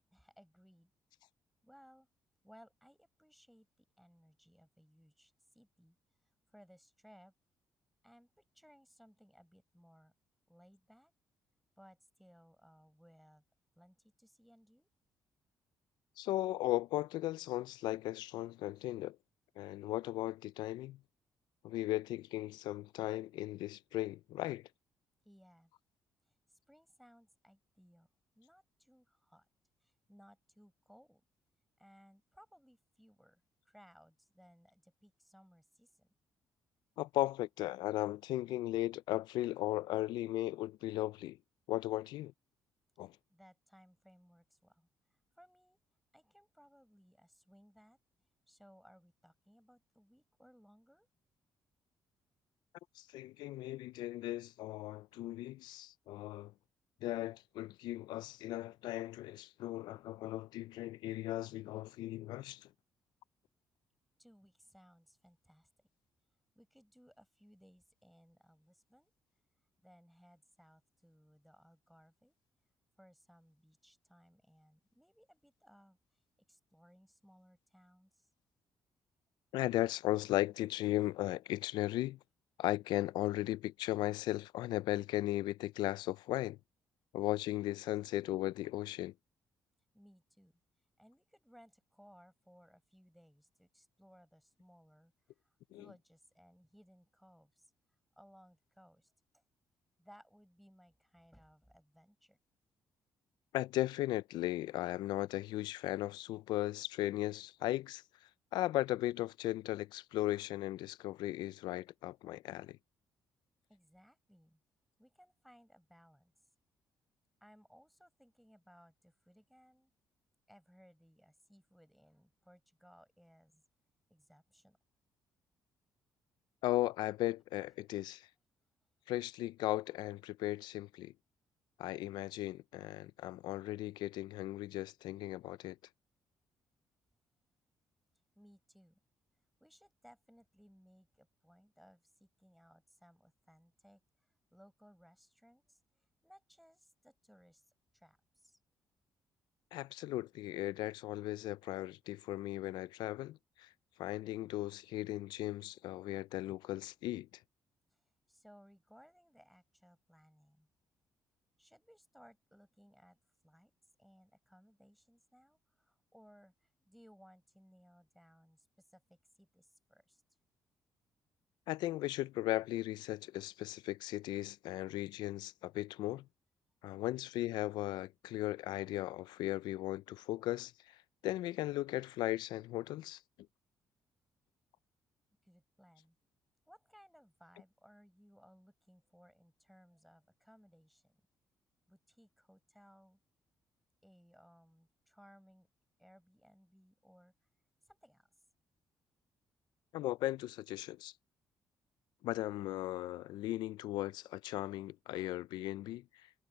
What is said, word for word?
Agreed. Well, while I appreciate the energy of a huge city for this trip, I'm picturing something a bit more laid back, but still uh, with plenty to see and do. So, uh, Portugal sounds like a strong contender. And what about the timing? We were thinking some time in the spring, right? Yeah, spring sounds ideal. Not too hot, not too cold, and probably fewer crowds than the peak summer season. A perfect. uh, And I'm thinking late April or early May would be lovely. What about you? Oh, That time frame works well. For me, I can probably uh, swing that. So, are we talking about a week or longer? I was thinking maybe ten days or two weeks. Uh, that would give us enough time to explore a couple of different areas without feeling rushed. Two weeks sounds fantastic. We could do a few days in uh, Lisbon, then head south to the Algarve for some beach time and maybe a bit of exploring smaller towns. And that sounds like the dream uh, itinerary. I can already picture myself on a balcony with a glass of wine, watching the sunset over the ocean. Me too. And we could rent a car for a few days to explore the smaller villages and hidden coves along the coast. That would be my kind of adventure. Uh, definitely, I am not a huge fan of super strenuous hikes, uh, but a bit of gentle exploration and discovery is right up my alley. Exactly. We can find a balance. I'm also thinking about the food again. I've heard the uh, seafood in Portugal is exceptional. Oh, I bet uh, it is freshly caught and prepared simply. I imagine, and I'm already getting hungry just thinking about it. Me too. We should definitely make a point of seeking out some authentic local restaurants, not just the tourist traps. Absolutely, uh, that's always a priority for me when I travel, finding those hidden gems uh, where the locals eat. So, regarding the actual planning, should we start looking at flights and accommodations now? Or do you want to nail down specific cities first? I think we should probably research uh, specific cities and regions a bit more. Uh, once we have a clear idea of where we want to focus, then we can look at flights and hotels. Good plan. What kind of vibe are you uh, looking for in terms of accommodation? Boutique hotel, a um, charming Airbnb, or something else? I'm open to suggestions, but I'm uh, leaning towards a charming Airbnb.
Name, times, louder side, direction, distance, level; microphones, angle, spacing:
voice 1, 0.1-0.9 1.6-2.1 2.4-6.0 6.5-7.3 8.0-10.1 10.5-11.1 11.8-13.4 13.8-14.9 25.2-25.7 26.7-28.1 28.3-29.5 29.8-31.2 31.8-36.1 43.0-45.8 46.1-48.0 48.5-51.1 64.2-65.7 66.5-69.1 69.8-72.4 73.0-76.0 76.5-78.3 89.9-90.6 91.0-97.7 98.2-99.4 100.0-102.4 113.7-114.6 115.0-116.3 117.4-119.9 120.5-123.6 124.1-124.8 138.4-139.0 139.6-145.8 146.2-147.6 147.9-148.6 157.9-158.0 158.3-160.7 161.6-163.7 164.0-170.2 185.4-186.2 186.7-191.2 191.9-193.2 194.0-195.7 196.0-197.3 197.8-198.3, equal, ahead, 4.8 m, -63 dB
voice 2, 16.2-19.2 19.6-21.0 21.6-24.7 37.0-41.4 41.7-42.3 43.0-43.2 53.0-56.5 57.0-62.7 79.5-82.2 82.6-86.6 87.1-89.1 95.7-95.9 103.5-108.0 108.5-112.8 126.6-128.3 129.1-131.1 131.8-135.8 149.7-153.7 154.0-157.3 171.7-176.3 176.8-181.0 181.2-183.2 199.9-201.1 202.2-206.0, left 16 dB, 90° left, 0.4 m, -37 dB
cardioid pair, 140°, 7 cm